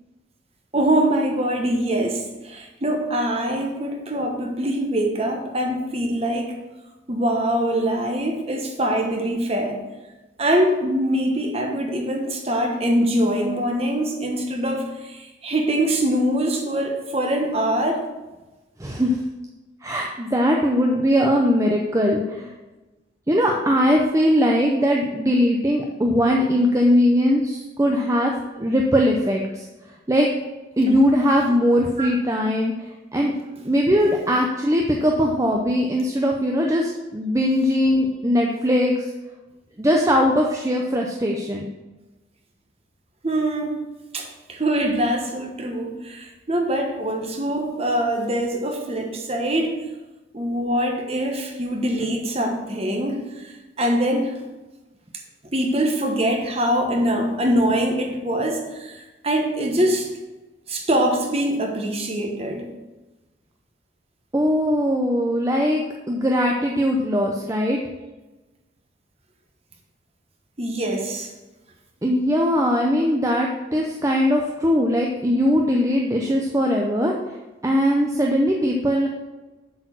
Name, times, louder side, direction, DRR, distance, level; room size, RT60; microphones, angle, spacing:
voice 1, 0.7-6.5 7.1-9.8 10.4-18.0 32.0-32.1 43.2-43.8 44.1-49.7 50.3-54.3 55.5-59.0 59.2-60.1 60.7-62.7 70.6-71.3, right 1 dB, 30° right, 2 dB, 1.2 m, -23 dB
voice 2, 18.8-19.2 19.8-22.5 23.3-28.3 28.6-29.6 30.1-30.3 30.8-32.7 33.1-33.3 33.6-39.0 39.8-41.7 64.3-65.8 66.1-67.8 72.0-77.1 77.6-79.1, equal, 15° right, 0 dB, 0.6 m, -20 dB
7.6 x 4.5 x 6.1 m, 1.1 s
head